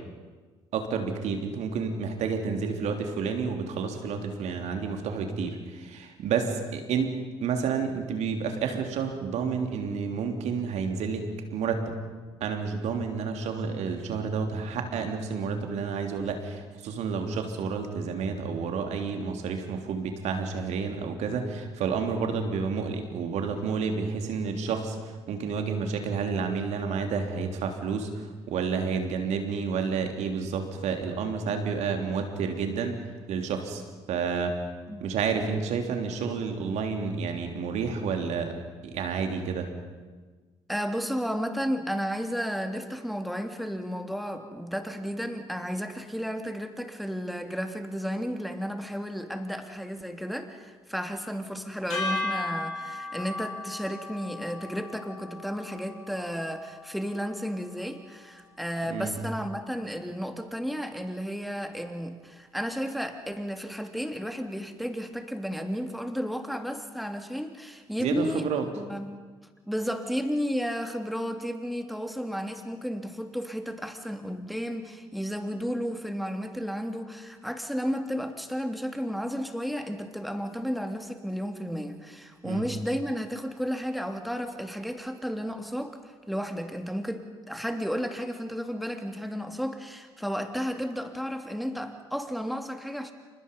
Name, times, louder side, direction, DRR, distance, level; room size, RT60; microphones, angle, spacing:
voice 1, 0.7-11.9 12.4-25.0 25.3-33.0 33.3-34.5 35.0-38.6 38.8-39.7 58.8-59.1 68.0-68.7 82.4-82.6, right 5 dB, 60° right, 5 dB, 3.4 m, -30 dB
voice 2, 40.7-69.2 69.7-86.0 86.3-93.1, equal, ahead, 5 dB, 3.3 m, -33 dB
sound 1, 51.9-58.2, left 2 dB, 60° left, 7.9 m, -37 dB
28.5 x 26.5 x 5.5 m, 1.4 s
hypercardioid pair, 50°, 13 cm